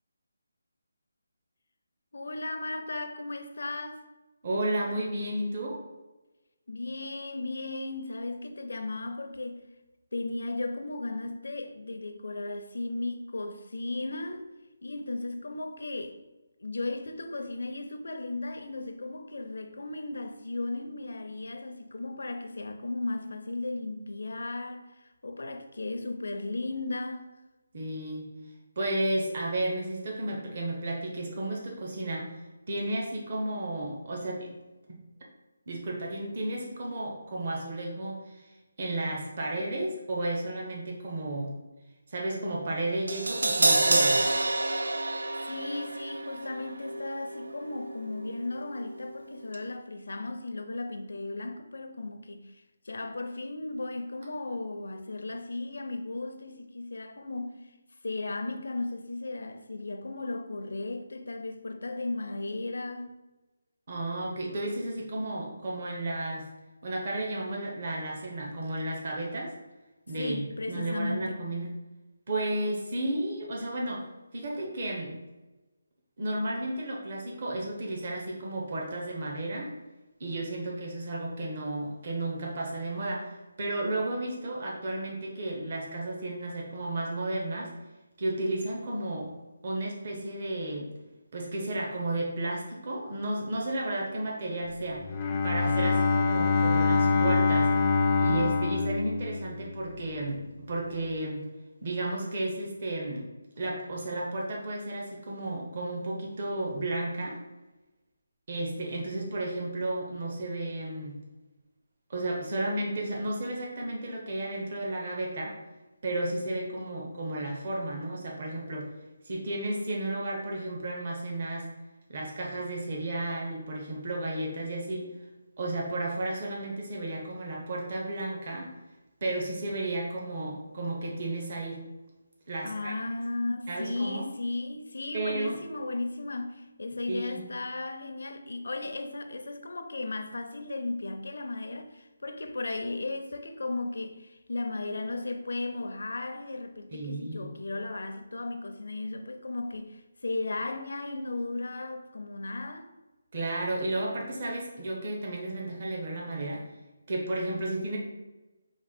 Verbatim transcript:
Hola Marta, ¿cómo estás? Hola, muy bien. ¿Y tú? Bien, bien. Sabes que te llamaba porque tenía yo como ganas de, de decorar así mi cocina y entonces como que yo he visto tu cocina y es súper linda y no sé como qué recomendaciones me darías así como para que sea como más fácil de limpiar o para que quede súper linda. Sí. Pues, a ver, necesito que me, que me platiques cómo es tu cocina. Tiene así como, o sea, ti- disculpa, ¿tiene, tiene así como, como azulejo en las paredes o es solamente como, sabes, como pared de yeso y pintura? Sí, sí, justamente está así como, como bien normalita porque solo la frizamos y luego la pinté de blanco, pero como que ya por fin voy como a hacerla así a mi gusto y si quisiera como cerámica, no sé si será, sería como lo correcto y tal vez puertas de madera. Ah, ok. Tú dices así como, como en las, bueno, acá le llamamos la, la alacena, como en las gavetas de Sí, donde guardan la precisamente. comida. Pues sí, o sea, bueno, fíjate que normalmente lo clásico es utilizar así como puertas de madera y yo siento que eso es algo que no, que nunca pasa de moda. Pero luego he visto actualmente que las casas tienden a ser como más modernas, que utilizan como una especie de, pues, ¿qué será? Como de plástico. No, no sé la verdad qué material sea para hacer así como, como las puertas. Y este, y está bien interesante porque, porque digamos que es este la, o sea, la puerta puede ser así como, como un poquito blanca. Este, entonces, por ejemplo, no se ve, mm, o sea, solamente, o sea, no se ve exactamente lo que hay adentro de la gaveta, pero sí se ve como, como la forma, ¿no? O sea, por ejemplo, si tienes, si en un lugar, por ejemplo, almacenas las cajas de cereal y, por ejemplo, galletas y así, o sea, por afuera solamente se vería como la puerta blanca, pero sí se vería como, como que tienes ahí las cajas, Ah, ¿sabes sí, cómo? sí, sí, Pero buenísima, buenísima. Esa idea sí, está genial. Y oye, esa, esa es como que más fácil de limpiar que la madera, porque por ahí he visto que como que la madera no se puede mojar y de repente que si yo sí, quiero lavar así toda mi cocina y eso, pues como que se daña y no dura como nada. claro. Y luego aparte, ¿sabes? Yo que también desventaja le veo a la madera, que por ejemplo, si tienes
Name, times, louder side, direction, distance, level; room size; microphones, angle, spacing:
voice 1, 2.1-4.0 6.7-9.6 10.1-14.4 14.8-16.2 16.6-27.3 45.4-57.6 58.0-63.2 70.2-71.4 132.6-152.9, left 2 dB, 75° left, 0.5 m, -35 dB
voice 2, 4.4-5.8 27.7-28.3 28.8-32.3 32.7-34.5 34.9-35.0 35.7-38.5 38.8-41.5 42.1-44.2 63.9-66.4 66.8-69.5 70.1-71.7 72.3-74.0 74.3-75.2 76.2-79.7 80.2-87.7 88.2-89.3 89.6-90.9 91.3-95.1 95.4-97.7 98.2-101.4 101.8-103.2 103.6-107.4 108.5-111.2 112.1-115.6 116.0-118.9 119.2-121.7 122.1-125.1 125.6-128.7 129.2-131.8 132.5-132.9 133.7-134.3 135.1-135.6 137.1-137.4 146.9-147.5 153.3-156.6 157.1-158.0, right 1 dB, 40° right, 0.9 m, -33 dB
Crash cymbal, 43.1-49.2 49.5-49.6, right 2 dB, 80° right, 0.4 m, -29 dB
Bowed string instrument, 95.0-99.9, left 4 dB, 20° left, 0.3 m, -25 dB
4.4 x 2.3 x 4.2 m
hypercardioid pair, 170°, 0 cm